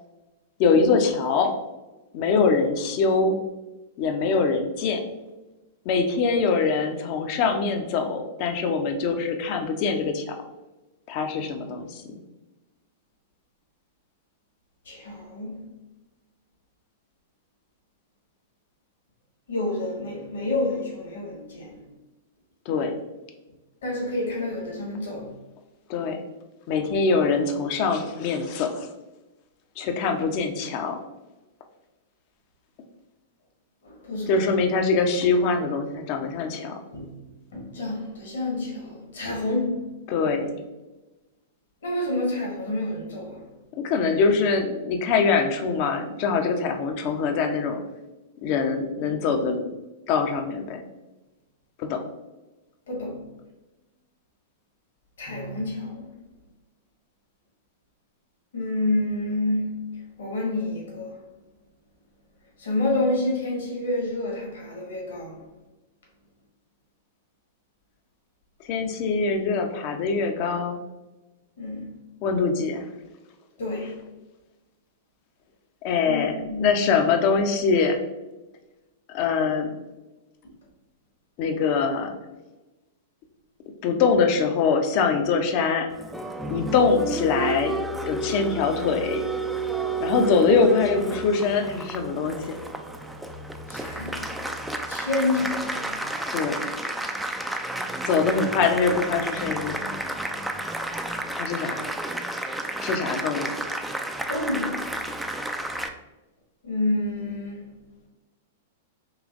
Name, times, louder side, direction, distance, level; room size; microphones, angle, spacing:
voice 1, 0.6-1.5 2.1-3.4 4.0-5.0 5.9-10.3 11.1-12.2 22.7-22.9 25.9-26.2 26.7-28.9 29.8-31.0 34.3-36.8 40.1-40.6 43.8-47.8 48.4-49.6 50.1-50.8 51.8-52.0 68.7-70.8 72.2-72.8 75.8-78.0 79.1-79.7 81.4-82.1 83.8-85.9 86.5-87.7 88.0-89.2 90.0-92.6 96.3-96.6 98.0-99.8 101.4-101.8 102.8-103.5, left 4 dB, 45° left, 0.6 m, -23 dB
voice 2, 14.8-15.7 19.5-21.8 23.8-25.4 33.8-34.5 36.9-37.1 37.5-39.9 41.8-43.4 52.9-53.3 55.2-56.1 58.5-61.2 62.6-65.5 71.6-72.0 73.6-74.1 76.0-77.0 93.7-94.4 94.9-96.0 104.3-105.0 106.6-107.7, left 2 dB, 65° left, 1.3 m, -29 dB
Applause, 85.9-105.9, right 2 dB, 5° right, 0.3 m, -31 dB
4.7 x 3.1 x 2.5 m
figure-of-eight pair, 100°, 0 cm